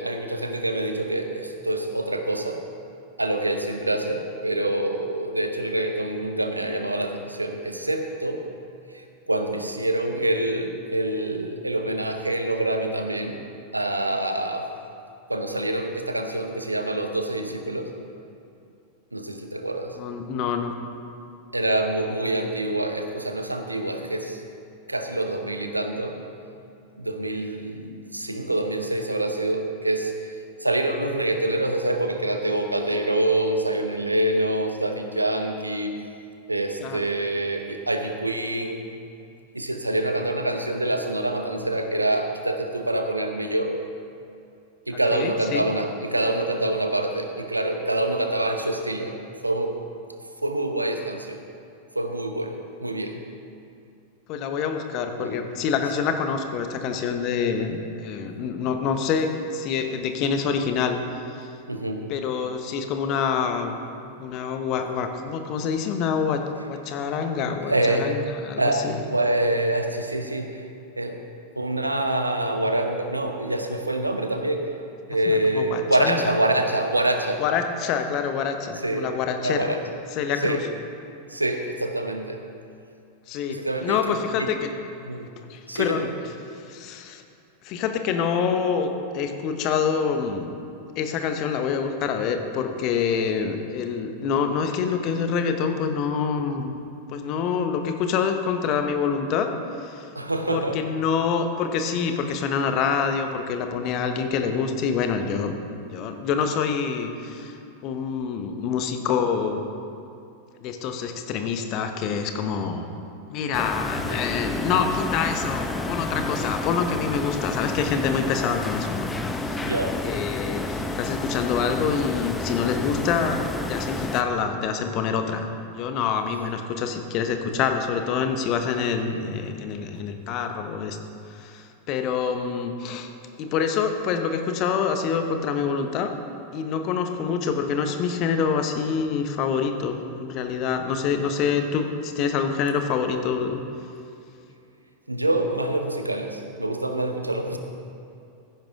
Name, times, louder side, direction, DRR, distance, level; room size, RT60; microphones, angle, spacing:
voice 1, 0.0-2.6 3.2-8.4 8.9-13.4 13.7-14.7 15.3-17.9 19.1-20.0 21.5-24.4 24.9-26.2 27.0-30.1 30.6-36.0 36.5-38.9 39.5-43.7 44.9-49.2 49.4-49.8 50.4-51.4 51.9-53.2 55.1-55.4 61.7-62.0 67.3-67.4 67.7-68.2 68.6-70.6 71.0-71.2 71.5-74.8 75.1-77.4 78.8-79.1 79.4-79.8 80.4-80.6 81.3-82.4 83.5-84.0 84.4-84.5 85.1-85.3 85.7-86.0 100.1-100.8 114.0-114.2 119.6-120.0 129.0-129.2 145.1-147.6, right 1 dB, 85° right, 5 dB, 0.9 m, -26 dB
voice 2, 20.0-20.7 36.8-37.0 45.1-45.6 54.3-61.5 62.1-63.8 64.2-66.4 66.7-69.0 75.3-76.3 77.4-79.6 80.1-80.6 83.3-84.7 85.5-86.1 86.7-87.2 87.6-88.9 89.1-90.5 91.0-96.7 97.1-99.5 99.8-100.1 100.5-105.5 105.9-107.6 107.8-109.6 110.6-112.9 113.3-119.7 120.0-131.0 131.3-133.1 133.4-136.1 136.5-143.6, left 6 dB, 40° left, 6 dB, 1.1 m, -26 dB
sound 1, 113.5-124.2, left 2 dB, 15° left, 0.7 m, -30 dB
15.0 x 10.5 x 3.7 m, 2.6 s
figure-of-eight pair, 90°, 0 cm